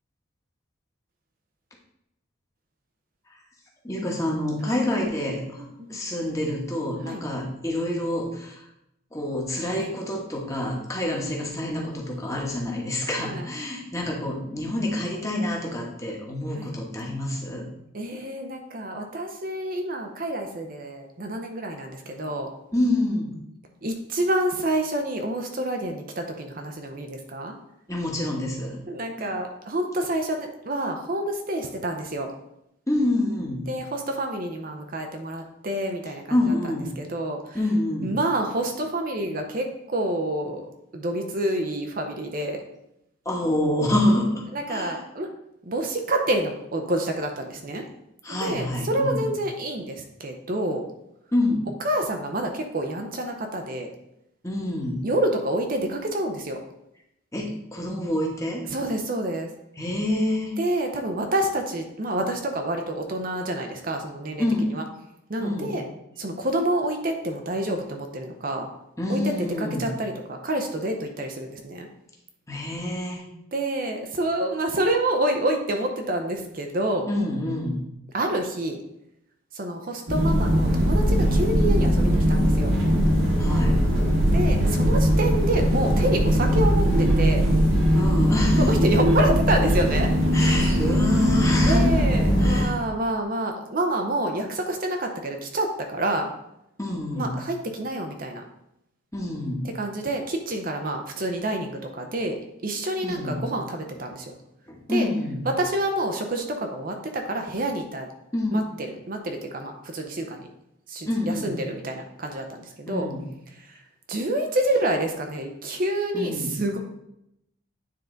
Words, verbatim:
ゆうかさん、あの、海外で住んでると、なんはい。か、いろいろ、こう、辛いこととか、海外の生活大変なこととかあるじゃないですか。はい。なんかこう、日本に帰りたいなとかって思うはい。ことってあります？えー、なんか私、今、海外住んでななねんぐらいなんですけど、うん。一番最初にオーストラリアに来た時の話でもいいですか？いや、もちろんです。なんか、ほんと最初はホームステイしてたんですよ。うんうんで、ホストファミリーにまあ迎えてもらって、みたいな感じだったんですうん。けど、うんうん。まあ、ホストファミリーが結構、どぎついファミリーで、あおー。なんか、ま、母子家庭のご自宅だったんですね。で、はいはい。それは全うん。然いいんですけど、うん。お母さんがまだ結構やんちゃな方で、うん。夜とか置いて出かけちゃうんですよ。え、子供を置いて？そうです、そうです。へえ。で、多分私たち、まあ私とか割と大人じゃないですか、その年齢的にうん。は。なのうん。で、その子供を置いてっても大丈夫と思ってるのか、う置いてって出かけちゃっん。たりとか、彼氏とデート行ったりするんですね。へえ。で、そう、まあそれもおいおいって思ってたんですけうんど、うん。ある日、そのホストママの友達が急に家に遊びに来たんですよ。はい。で、その時点でもう手にお酒を持ってて、うん。この人酔っ払ってたんですよね。うわで、まあまあまあ、ママも約束してなかったけど来ちゃったから、ー。うん。まあ入ってきなよみたいな。っうん。て感じで、キッチンからまあ普通にダイニングとかで一緒になんかごうん。飯を食べてたんですよ。うで、ん。私はもう食事とかが終わってたから部屋にいた、うん。待ってる、待ってるっていうかまあ普通に静かにうん。休んでるみたいな感じだったんですけど、うん。じゅういちじぐらいですかね、急にうん。すご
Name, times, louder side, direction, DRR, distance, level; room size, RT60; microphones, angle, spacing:
voice 1, 3.8-5.6 5.9-8.6 9.1-17.6 22.7-23.3 27.9-28.8 29.2-29.3 32.9-33.6 36.3-36.9 37.5-38.1 43.2-44.4 44.7-45.0 48.2-49.2 51.3-51.7 54.4-55.0 57.3-58.6 59.8-60.5 64.4-64.8 65.4-65.8 69.0-69.9 72.5-73.2 77.1-77.8 83.4-83.8 87.9-88.8 90.3-91.9 92.4-92.8 96.8-97.3 99.1-99.6 103.0-103.4 104.7-105.4 108.3-108.7 111.1-111.6 112.9-113.2 116.1-116.5, left 1 dB, 15° left, -2 dB, 1.2 m, -27 dB
voice 2, 5.6-6.0 7.0-7.2 9.8-9.9 13.2-13.5 16.6-16.7 17.9-22.5 23.8-27.5 28.9-32.3 33.7-36.2 37.0-37.6 38.0-40.6 40.9-42.6 44.5-45.3 45.7-47.8 48.3-50.8 51.8-53.9 55.0-56.6 58.7-59.5 60.6-64.5 64.7-64.8 65.3-65.8 66.2-68.7 69.1-71.9 73.5-77.1 78.1-78.8 79.5-82.7 84.3-87.4 88.7-90.1 91.6-96.3 97.2-98.4 99.8-104.4 104.9-105.1 105.6-108.1 108.5-108.6 109.1-110.5 110.9-113.1 114.1-116.8, right 1 dB, 45° right, 3 dB, 0.6 m, -28 dB
sound 1, 80.1-92.7, equal, 70° right, 1.7 m, -20 dB
9.3 x 3.7 x 3.8 m, 0.82 s
head